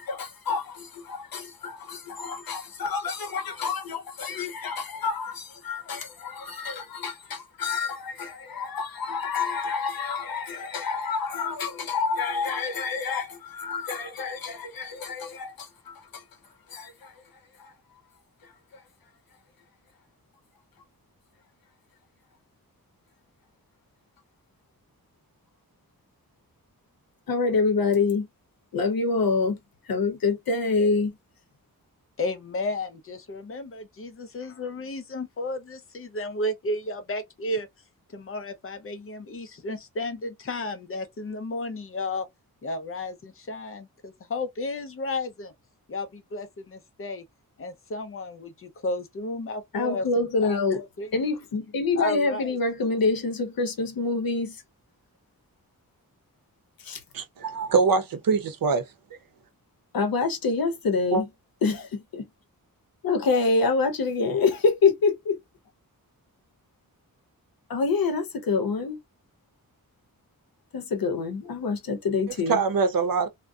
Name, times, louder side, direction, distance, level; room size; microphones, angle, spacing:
voice 1, 0.0-16.2 16.7-17.1 17.6-17.7 18.4-18.8 27.3-28.3 28.7-29.6 29.8-31.2 49.7-50.8 51.1-54.6 56.8-57.0 59.9-61.3 61.6-62.3 63.0-65.4 67.7-69.0 70.7-72.6, left 4 dB, 70° left, 0.8 m, -27 dB
voice 2, 32.2-37.7 38.1-42.3 42.6-45.5 45.9-47.2 47.6-50.1 50.4-51.1 52.0-52.6, left 2 dB, 40° left, 0.5 m, -33 dB
voice 3, 57.1-58.8 61.1-61.2 72.5-73.3, right 4 dB, 65° right, 0.6 m, -23 dB
2.5 x 2.1 x 2.3 m
wide cardioid pair, 135°, 36 cm